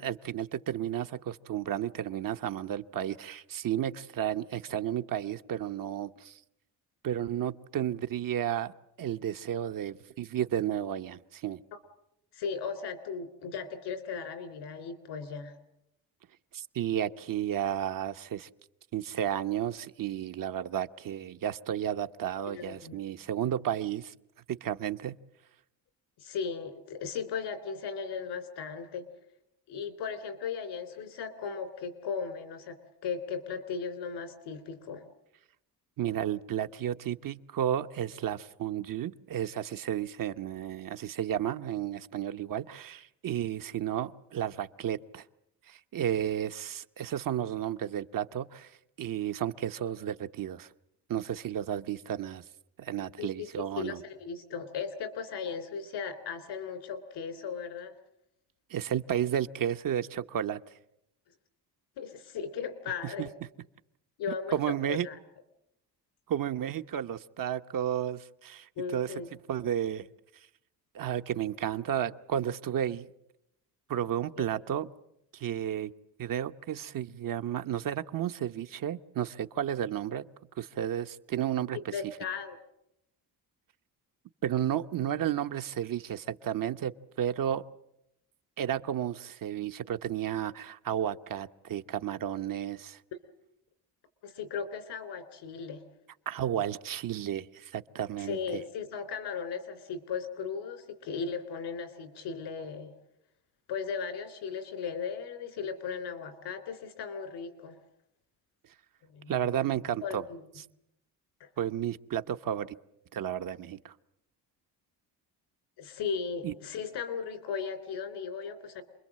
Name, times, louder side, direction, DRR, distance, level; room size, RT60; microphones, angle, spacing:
voice 1, 0.0-6.4 7.0-11.6 16.5-18.5 18.9-24.1 24.5-25.1 36.0-45.2 45.7-50.7 51.1-52.4 52.8-54.0 58.7-60.6 63.0-63.3 64.5-65.1 66.3-69.1 69.5-70.1 70.9-73.1 73.9-74.9 75.3-75.9 76.2-80.2 80.6-81.9 84.4-86.9 87.2-87.6 88.6-93.0 96.3-98.6 109.3-110.2 111.6-112.8 113.1-113.9 116.4-116.5, right 10 dB, 55° right, 9 dB, 1.0 m, -32 dB
voice 2, 12.3-15.6 22.5-23.0 26.2-29.1 29.7-35.1 53.2-57.9 62.0-63.3 64.2-65.2 68.8-69.3 74.4-74.5 81.7-82.6 94.2-95.8 98.2-102.9 103.7-107.8 109.0-109.5 110.0-110.4 111.4-111.5 115.8-118.8, left 6 dB, 85° left, 11 dB, 3.5 m, -37 dB
28.0 x 21.5 x 7.6 m, 0.82 s
cardioid pair, 95°, 39 cm